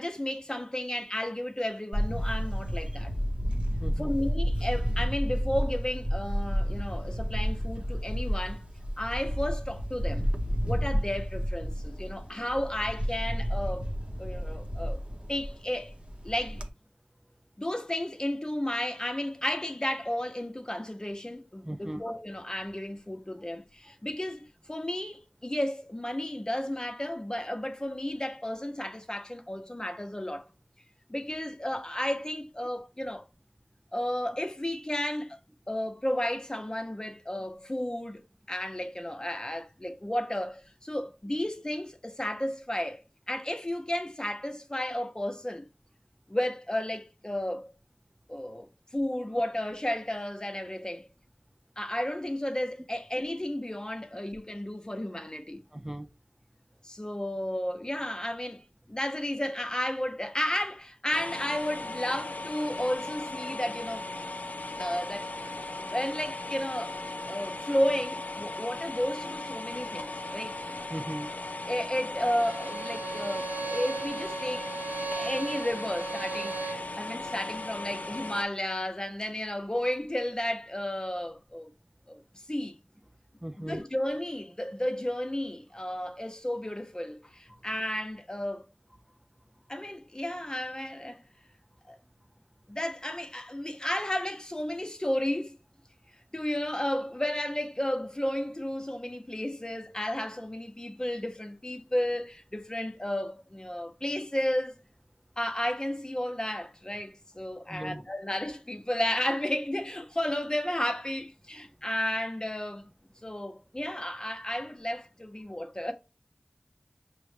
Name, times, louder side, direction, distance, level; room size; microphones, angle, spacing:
voice 1, 0.0-3.1 4.0-8.6 9.0-10.3 10.6-13.9 14.2-15.0 15.3-15.9 16.2-16.6 17.6-30.5 31.1-33.2 33.9-35.4 35.7-38.2 38.5-43.0 43.3-45.7 46.3-47.7 48.3-51.1 51.8-55.6 56.8-64.2 64.8-65.3 65.8-66.9 67.3-70.6 71.7-74.7 75.1-81.7 82.1-82.8 83.6-88.6 89.7-91.2 91.9-92.0 92.7-95.6 96.3-104.7 105.4-112.9 113.2-115.9, left 1 dB, 30° left, 0.7 m, -33 dB
Camera, 1.9-16.7, equal, 45° right, 0.7 m, -31 dB
voice 2, 3.8-4.1 21.6-22.0 23.9-24.0 55.7-56.1 70.9-71.3 83.4-83.8 87.5-87.6 107.7-108.0, right 1 dB, 15° right, 0.3 m, -37 dB
sound 1, 61.1-78.4, left 2 dB, 85° left, 0.4 m, -37 dB
Bowed string instrument, 72.3-76.9, right 4 dB, 85° right, 0.7 m, -37 dB
6.1 x 2.1 x 3.2 m
wide cardioid pair, 40°, 3 cm